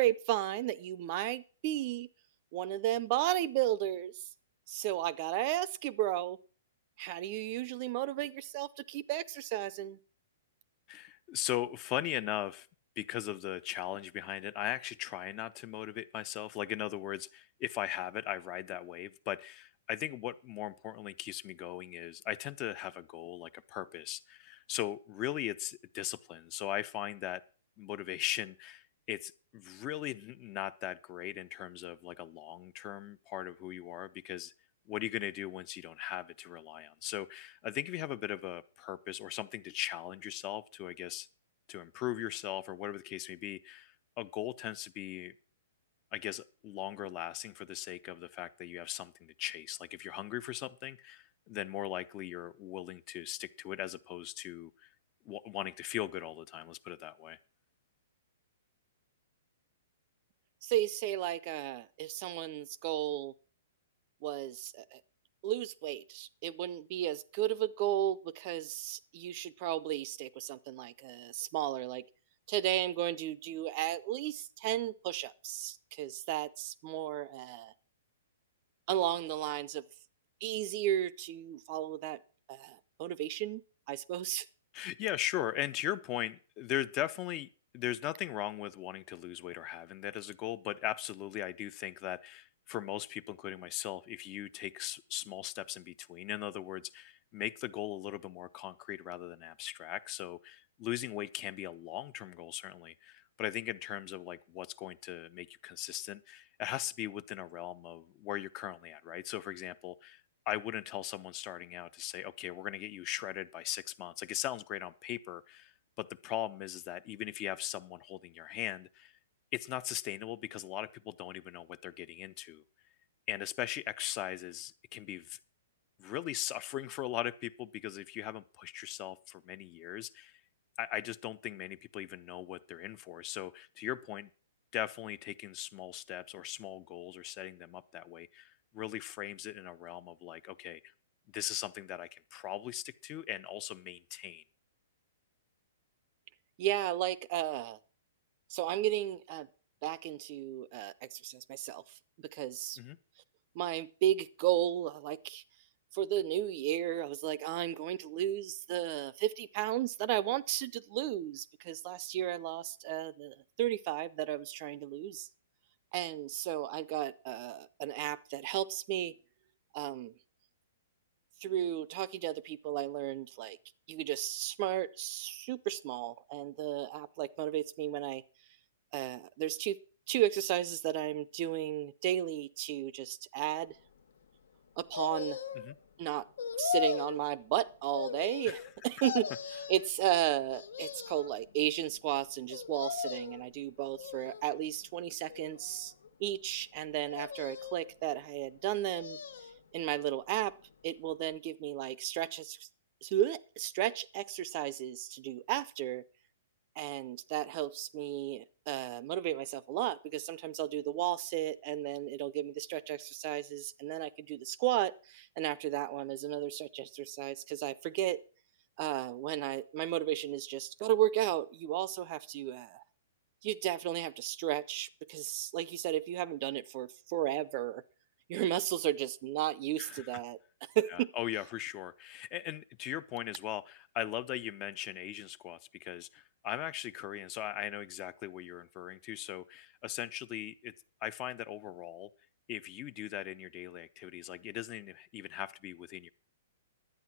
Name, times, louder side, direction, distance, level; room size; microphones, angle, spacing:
voice 1, 0.0-2.1 2.5-4.2 4.7-6.4 7.0-10.0 60.6-63.3 64.2-65.0 65.4-72.0 72.5-77.7 78.9-79.8 80.4-82.2 82.5-83.6 83.9-84.5 146.6-147.8 148.5-149.5 149.8-151.8 152.3-152.8 153.6-155.4 155.9-165.3 165.9-169.1 169.7-170.1 171.4-173.6 173.9-178.2 178.9-179.8 180.1-183.7 184.8-185.4 186.0-186.2 186.6-195.9 196.2-199.2 199.7-200.5 200.8-202.7 203.0-206.1 206.8-218.2 218.8-222.8 223.4-227.8 228.3-230.4 230.8-231.1, right 13 dB, 30° right, 0.5 m, -34 dB
voice 2, 10.9-12.7 13.0-27.4 27.8-34.5 34.9-41.3 41.7-45.3 46.1-54.9 55.3-57.4 84.7-87.5 87.7-119.1 119.5-122.6 123.3-125.4 126.0-130.4 130.8-134.3 134.7-140.8 141.3-144.4 152.8-153.0 185.6-185.8 188.5-188.6 229.8-230.2 230.9-240.7 241.0-242.1 242.5-246.1, left 13 dB, 25° left, 0.5 m, -39 dB
sound 1, 184.9-185.7 186.4-187.2 187.9-188.7 189.0-189.9 190.5-191.3 192.5-193.4 194.0-194.7 195.3-196.1 197.1-197.9 198.6-199.6 200.0-200.1, left 6 dB, 85° left, 1.2 m, -37 dB
11.0 x 9.0 x 5.9 m
hypercardioid pair, 165°, 0 cm